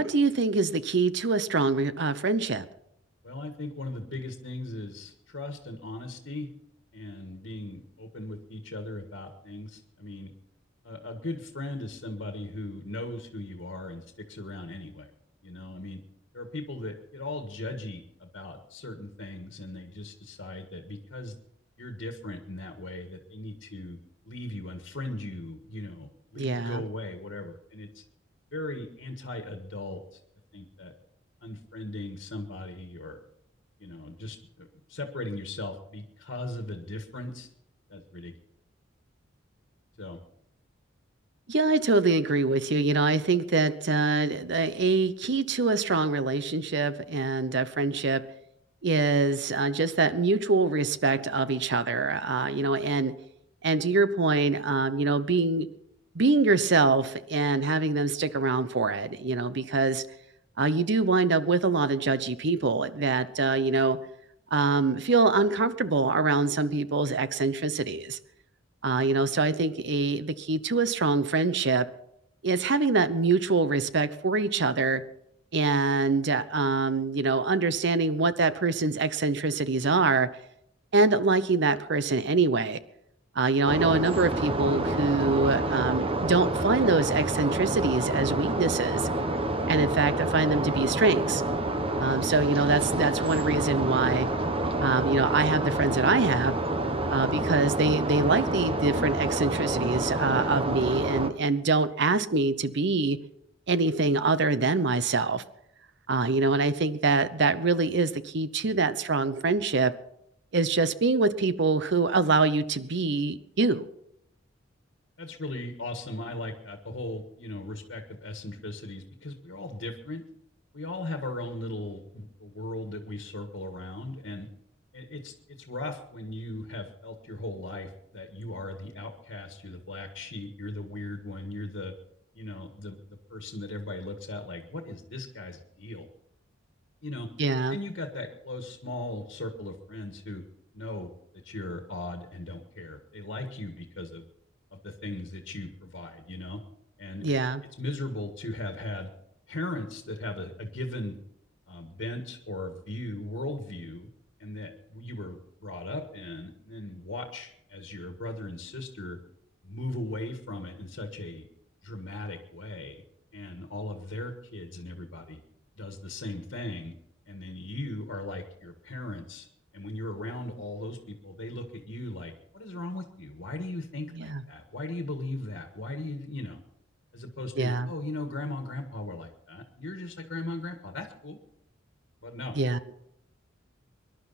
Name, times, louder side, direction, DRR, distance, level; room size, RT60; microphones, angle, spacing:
voice 1, 0.0-2.7 26.4-26.8 41.5-48.2 48.8-53.1 53.6-55.7 56.1-60.0 60.6-64.0 64.5-68.2 68.8-71.8 72.4-75.0 75.5-80.3 80.9-82.8 83.4-89.1 89.7-91.4 92.0-94.3 94.8-96.5 97.1-103.2 103.7-105.4 106.1-109.9 110.5-113.9 137.4-137.8 147.2-147.6 174.1-174.4 177.6-177.9 182.6-182.8, right 3 dB, 65° right, 14 dB, 0.8 m, -24 dB
voice 2, 3.2-6.5 6.9-10.3 10.8-15.1 15.4-16.0 16.3-21.4 21.8-24.0 24.2-28.0 28.5-30.2 30.5-30.9 31.4-33.2 33.8-37.5 37.9-38.3 40.0-40.2 115.2-120.2 120.7-124.5 124.9-131.9 132.3-136.1 137.0-137.3 137.7-140.4 140.7-144.3 144.7-146.6 147.0-147.3 147.8-149.1 149.5-151.2 151.7-154.1 154.4-159.2 159.6-161.5 161.8-163.0 163.3-165.4 165.8-166.9 167.3-169.5 169.7-176.6 177.1-181.4 182.2-182.6, left 2 dB, 65° left, 5 dB, 1.6 m, -38 dB
sound 1, 83.6-101.3, right 2 dB, 30° right, 1.0 m, -28 dB
24.0 x 11.5 x 4.2 m, 0.76 s
head